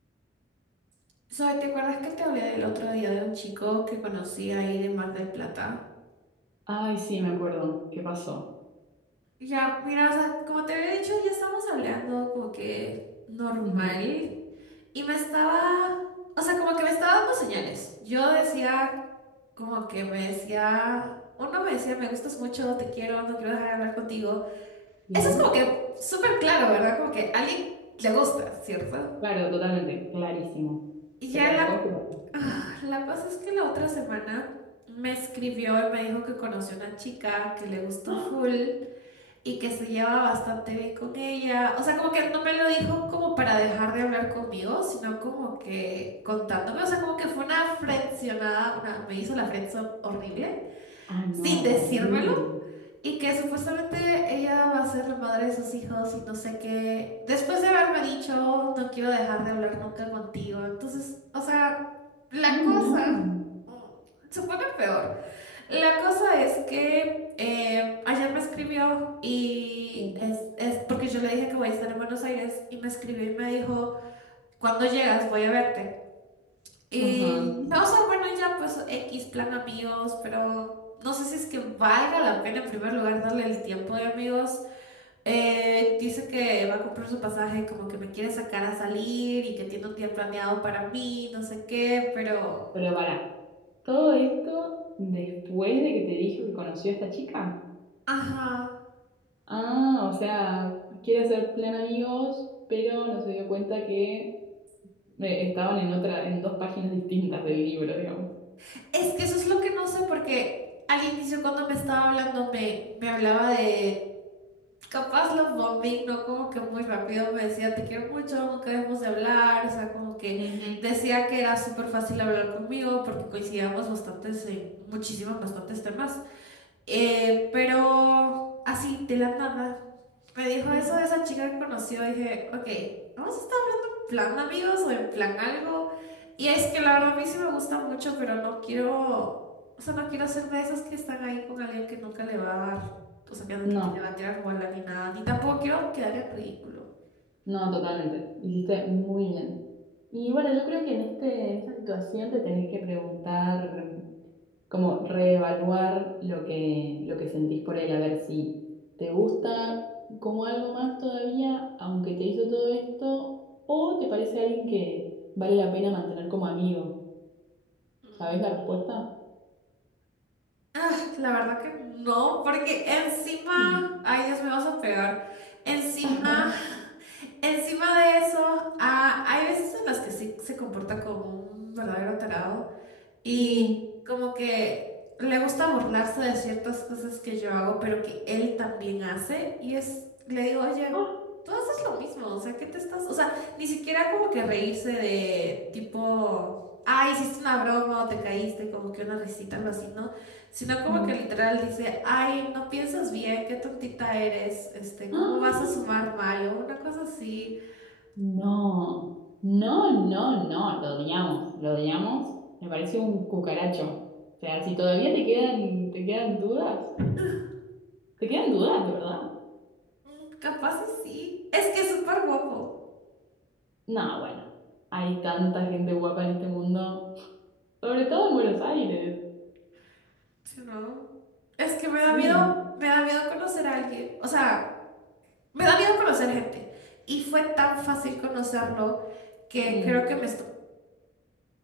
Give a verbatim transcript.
Zoe, ¿te acuerdas que te hablé del otro día de un chico que conocí ahí de Mar del Plata? Ay, sí, me acuerdo. ¿Qué pasó? Ya, mira, o sea, como te había dicho, ya estamos hablando como que Ujú. normal y me estaba, o sea, como que me estaba dando señales. Yo decía, como que me decía, uno me decía, me gustas mucho, te quiero, no quiero dejar de hablar contigo. Eso es como Bien. que súper claro, ¿verdad? Como que a alguien le gusta, ¿cierto? Claro, totalmente. Clarísimo. Y ya Pero después, la, ¿qué pasó? ah, la cosa es que la otra semana me escribió y me dijo que conoció una chica que le gustó ¡Ah! full y que se lleva bastante bien con ella. O sea, como que no me lo dijo como para dejar de hablar conmigo, sino como que contándome. O sea, como que fue una frencionada, una, me hizo la friendzone horrible, Ah, sin no, decírmelo. horrible. Y que supuestamente ella va a ser la madre de sus hijos y no sé qué. Después de haberme dicho, no quiero dejar de hablar nunca contigo. Entonces, o sea, la Ay, cosa no. mm, se pone peor. La cosa es que eh, ayer me escribió y Sí. es, es porque yo le dije que voy a estar en Buenos Aires y me escribió y me dijo, cuando llegas voy a verte. Ajá. Y no, o sea, bueno, ya pues X plan amigos, pero no sé si es que valga la pena en primer lugar darle el tiempo de amigos. Eh, dice que va a comprar su pasaje, como que me quiere sacar a salir y que tiene un día planeado para mí, no sé qué, pero Pero para, ¿todo esto después de que te dijo que conoció a esta chica? ajá, Ah, o sea, quiere ser plan amigos, pero no se dio cuenta que eh, estaban en otra, en dos páginas distintas del libro, digamos. es que eso es lo que no sé porque al inicio cuando me estaba hablando me, me hablaba de capaz los bombing, ¿no? Como que muy rápido me decía, te quiero mucho, nunca dejemos de hablar, o sea, como que Ujú. decía que era súper fácil hablar conmigo porque coincidíamos bastantes, en muchísimos, bastantes temas. Eh, pero así, de la nada, me dijo eso de esa chica que conoció, dije, ok, vamos a estar hablando en plan amigos o en plan algo. Y es que la verdad a mí sí me gusta mucho, pero no quiero, o sea, no quiero ser de esas que están ahí con alguien que nunca le va a dar, o sea, que, que le va a No. tirar bola ni nada, ni tampoco quiero quedar en ridículo. No, totalmente. Hiciste muy bien. Y bueno, yo creo que en este, en esta situación te tenés que preguntar, como reevaluar lo que, lo que sentís por él, a ver si te gusta como algo más todavía, aunque te hizo todo esto, o te parece alguien que vale la pena mantener como amigo. ¿Sabés la respuesta? Ah, la verdad que no, porque encima, ay Dios, me vas a pegar. Encima, encima de eso, ah, hay veces en las que sí se comporta como un verdadero tarado y Mm, como que le gusta burlarse de ciertas cosas que yo hago, pero que él también hace. Y es, le digo, oye, ah, tú haces lo mismo, o sea, ¿qué te estás? O sea, ni siquiera como que reírse de tipo, ay, hiciste una broma o te caíste, como que una risita, algo así, ¿no? Sino como que mm. literal dice, ay, no piensas bien, qué tontita eres, este, ¿cómo vas a ¡Ah! sumar mal? O una cosa así. No, no, no, no, lo odiamos, lo odiamos. Me parece un cucaracho. O sea, si todavía te quedan, te quedan dudas, te quedan dudas, de verdad. Mm, capaz y sí. Es que es súper guapo. No, bueno, hay tanta gente guapa en este mundo, sobre todo en Buenos Aires. Sí, ¿no? Es que me da Sí. miedo, me da miedo conocer a alguien. O sea, me da miedo conocer gente. Y fue tan fácil conocerlo que creo que Mm. me estoy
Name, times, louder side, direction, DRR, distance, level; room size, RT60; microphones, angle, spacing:
voice 1, 1.3-5.8 9.4-13.0 13.3-14.3 14.9-16.0 16.4-18.9 19.6-21.1 21.4-24.6 25.1-25.7 26.0-27.7 28.0-29.1 31.2-31.7 32.3-34.4 34.9-38.7 39.4-50.5 50.8-51.2 51.4-52.4 53.0-61.1 61.3-61.7 62.3-63.1 63.7-63.9 64.3-67.1 67.4-73.9 74.6-75.9 76.9-80.7 81.0-92.8 98.1-98.7 108.6-110.4 110.9-113.9 114.9-126.6 126.9-128.3 128.7-129.9 130.3-132.4 132.7-132.9 133.2-139.3 139.8-142.8 143.3-143.7 144.0-146.8 168.0-168.3 170.7-182.6 183.2-183.6 184.1-184.7 185.2-188.0 188.3-189.9 190.3-190.9 191.5-196.5 196.9-207.9 217.0-217.5 220.1-222.7 230.6-231.1 231.6-232.5 232.8-234.6 235.5-236.6 237.1-238.9 239.5-240.4, right 1 dB, 70° right, -2 dB, 3.8 m, -27 dB
voice 2, 6.7-8.4 13.6-14.0 25.1-25.4 29.2-30.8 31.3-32.2 38.1-38.5 51.1-52.6 62.5-63.4 70.0-70.2 77.0-77.5 92.7-93.2 93.8-97.5 99.5-100.7 101.0-102.4 102.7-104.3 105.2-108.3 120.4-120.8 130.7-130.9 143.6-144.0 147.5-149.5 150.1-154.0 154.7-158.5 159.0-159.8 160.1-163.3 163.7-165.0 165.4-166.9 168.2-169.0 173.6-173.8 176.0-176.5 183.4-183.8 190.9-191.1 200.9-201.1 205.1-205.8 208.2-209.1 209.4-212.3 212.6-213.9 214.4-216.8 218.2-219.3 223.9-224.5 224.9-227.3 227.8-229.2 232.1-232.5 239.7-240.0, equal, 25° right, -2 dB, 2.1 m, -27 dB
21.0 x 7.2 x 3.5 m, 1.2 s
head